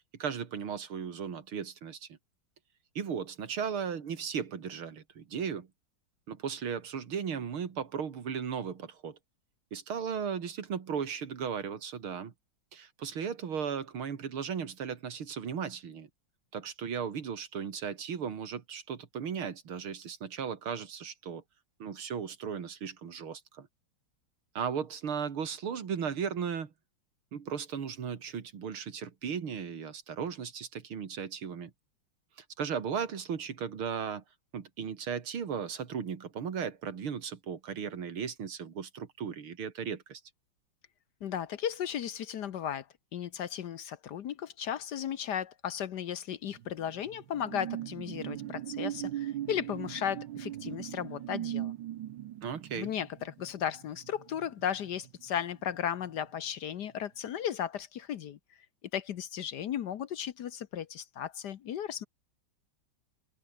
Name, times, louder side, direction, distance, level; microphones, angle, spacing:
voice 1, 0.2-2.2 2.9-5.7 6.3-9.2 9.7-12.3 12.7-16.1 16.5-21.4 21.8-23.7 24.5-26.7 27.3-31.7 32.6-34.2 34.5-40.2 52.4-52.9, right 7 dB, 85° right, 3.0 m, -36 dB
voice 2, 41.2-42.9 43.1-51.8 52.7-58.4 58.9-62.0, left 9 dB, 60° left, 1.3 m, -35 dB
sound 1, 46.5-55.5 55.9-56.1, right 12 dB, 70° right, 1.5 m, -39 dB
omnidirectional pair, 2.3 m